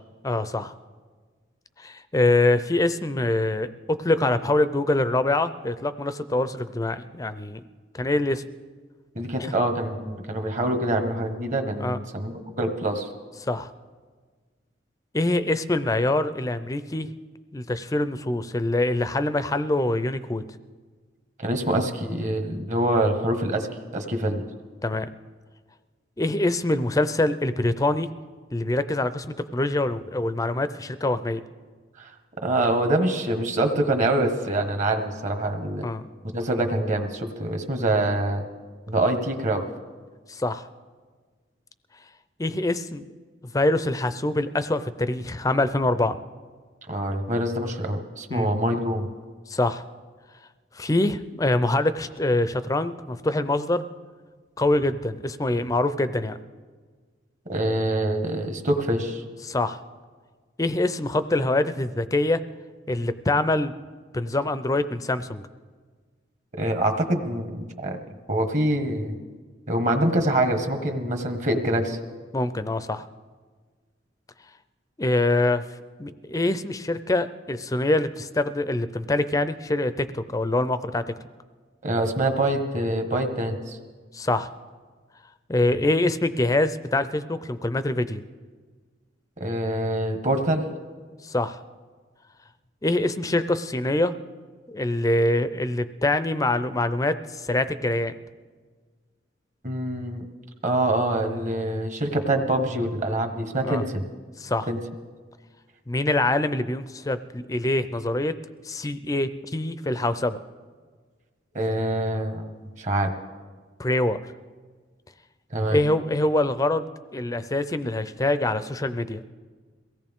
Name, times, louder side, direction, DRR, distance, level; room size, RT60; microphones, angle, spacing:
voice 1, 0.2-0.7 1.8-7.6 7.9-8.4 9.4-9.5 11.8-12.0 13.4-13.7 15.1-17.1 17.5-20.4 24.8-25.1 26.2-28.1 28.5-31.4 35.8-36.1 40.3-40.7 42.4-43.0 43.5-46.2 48.3-48.5 49.5-49.8 50.8-53.8 54.6-56.4 59.4-59.8 60.6-62.4 62.9-63.7 64.1-65.4 72.3-73.1 75.0-75.6 76.0-81.0 84.1-84.5 85.5-88.2 91.2-91.6 92.8-94.1 94.7-98.1 103.6-103.9 104.4-104.7 105.9-108.3 108.6-110.4 113.8-114.3 115.7-116.9 117.1-119.2, left 2 dB, 20° left, 12 dB, 0.5 m, -24 dB
voice 2, 9.1-13.1 21.4-23.7 23.9-24.4 32.0-32.1 32.4-35.9 36.3-38.4 38.9-39.7 46.9-49.1 57.5-59.2 66.6-68.0 68.3-69.2 69.7-72.0 81.8-83.8 89.4-90.6 99.6-100.2 100.6-104.0 104.7-104.8 111.5-112.5 112.8-113.1 115.5-115.8, right 1 dB, 40° right, 5 dB, 1.3 m, -25 dB
22.5 x 17.0 x 3.6 m, 1.5 s
head